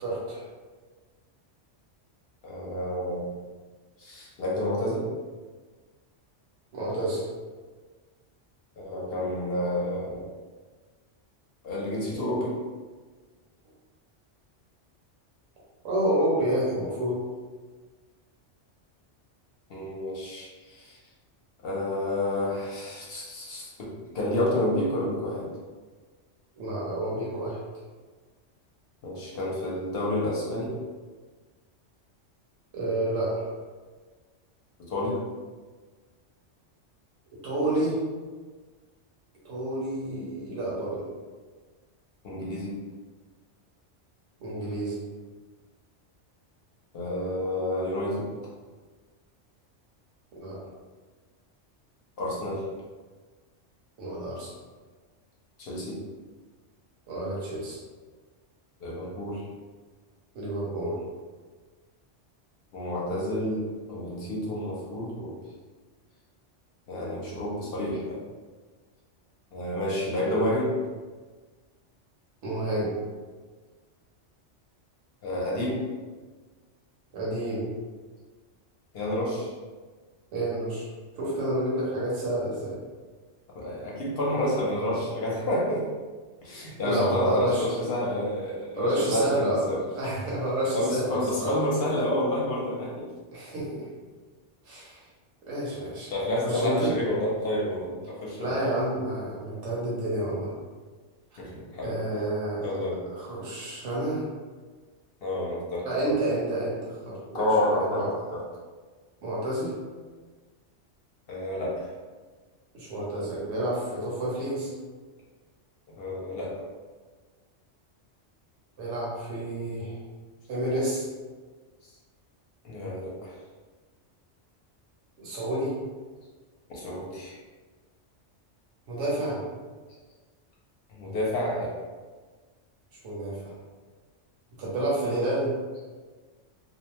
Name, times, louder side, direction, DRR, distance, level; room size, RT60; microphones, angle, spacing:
voice 1, 0.0-0.4 6.7-7.2 15.8-17.2 26.6-27.6 32.7-33.4 37.4-38.0 39.4-41.0 44.4-45.0 50.4-50.6 54.0-54.5 57.1-57.8 60.3-60.9 72.4-73.0 77.1-77.7 80.3-80.9 81.2-82.7 86.8-87.7 88.8-91.5 93.3-93.9 94.6-95.0 95.5-96.1 96.4-96.9 98.4-100.5 101.3-101.4 101.8-102.7 103.1-104.2 105.8-108.1 109.2-109.7 112.7-114.7 118.8-120.0 120.5-121.1 125.2-125.7 128.9-129.4 133.0-133.5 134.6-135.5, right 1 dB, 75° right, -6 dB, 1.0 m, -29 dB
voice 2, 2.4-3.3 4.0-5.0 8.8-10.2 11.6-12.5 19.7-21.0 21.6-25.5 29.0-30.7 34.8-35.2 42.2-42.8 46.9-48.3 52.2-52.7 55.6-56.0 58.8-59.5 62.7-63.6 63.9-65.3 66.9-68.2 69.5-70.8 75.2-75.8 78.9-79.5 83.5-85.9 86.4-89.8 90.7-93.1 96.1-98.6 101.4-102.0 102.6-103.0 105.2-105.9 107.3-108.4 111.3-111.9 116.0-116.6 122.6-123.3 126.7-127.4 130.9-131.7, left 1 dB, 60° left, -5 dB, 0.8 m, -29 dB
2.5 x 2.2 x 2.8 m, 1.4 s
omnidirectional pair, 1.2 m